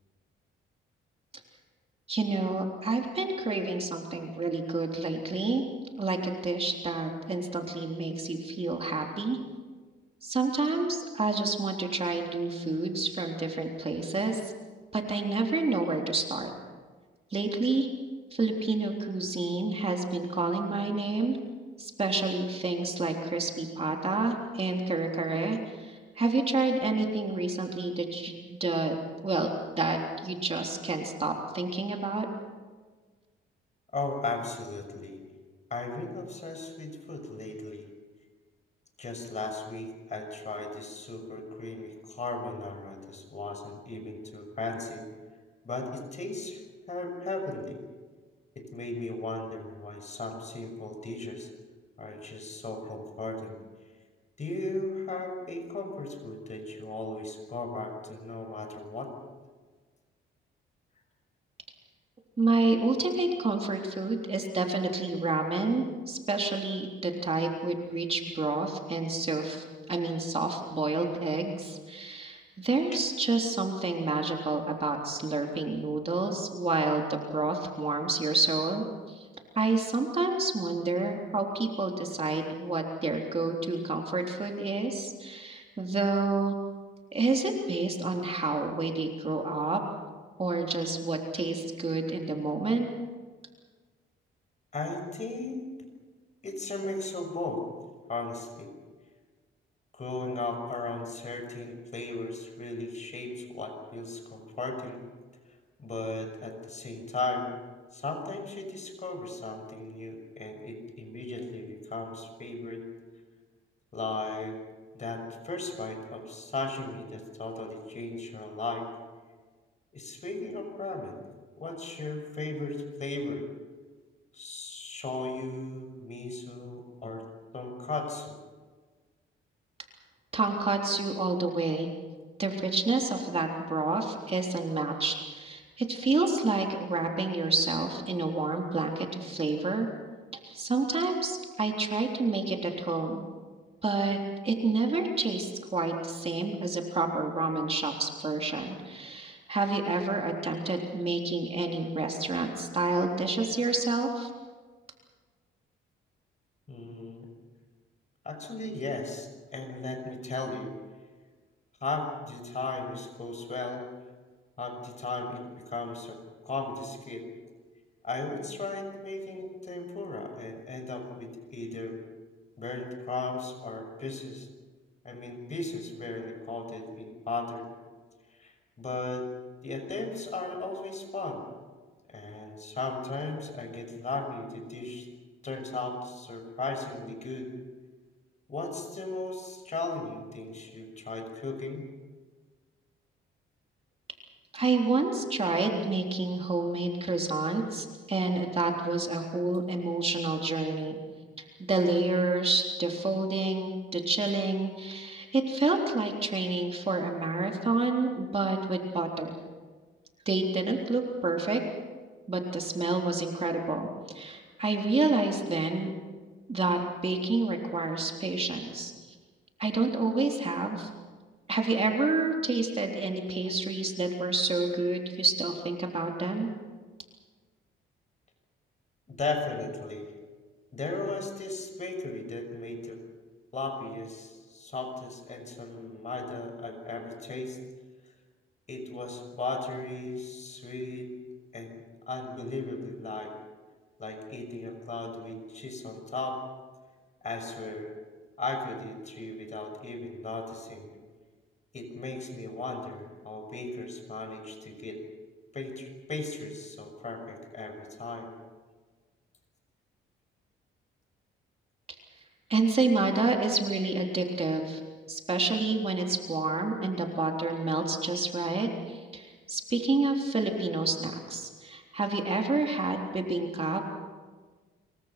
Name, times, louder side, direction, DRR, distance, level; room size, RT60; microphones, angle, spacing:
voice 1, 2.1-5.6 6.0-9.4 10.2-14.5 14.9-16.5 17.3-17.9 18.3-21.4 21.8-29.0 29.2-29.5 29.8-32.3 62.4-79.3 79.6-86.5 87.1-89.8 90.4-92.9 130.3-131.9 132.4-139.9 140.4-143.3 143.8-144.2 144.4-154.3 194.5-201.0 201.7-209.3 210.3-211.6 212.3-213.9 214.1-215.9 216.5-218.9 219.6-220.9 221.5-226.5 262.5-264.8 265.1-273.8, right 3 dB, 30° right, 2 dB, 3.5 m, -29 dB
voice 2, 33.9-35.2 35.7-37.9 39.0-45.0 45.6-46.6 46.9-47.8 48.6-51.5 52.0-53.6 54.4-59.1 94.7-95.7 96.4-97.6 98.1-98.7 99.9-105.0 105.8-107.6 107.9-112.8 113.9-114.6 114.9-118.9 119.9-121.2 121.6-123.4 124.3-127.2 127.5-128.3 156.7-157.3 158.2-160.7 161.8-163.8 164.6-167.2 168.0-172.0 172.6-174.5 175.0-177.7 178.4-179.3 179.6-181.4 182.1-185.1 185.4-187.5 188.5-191.8 229.1-230.1 230.7-233.0 233.5-237.6 238.7-241.1 241.5-243.3 244.0-246.4 247.2-247.9 248.4-250.9 251.7-255.0 255.5-258.3, left 3 dB, 35° left, 5 dB, 6.2 m, -36 dB
26.5 x 23.5 x 6.0 m, 1.4 s
cardioid pair, 90°, 20 cm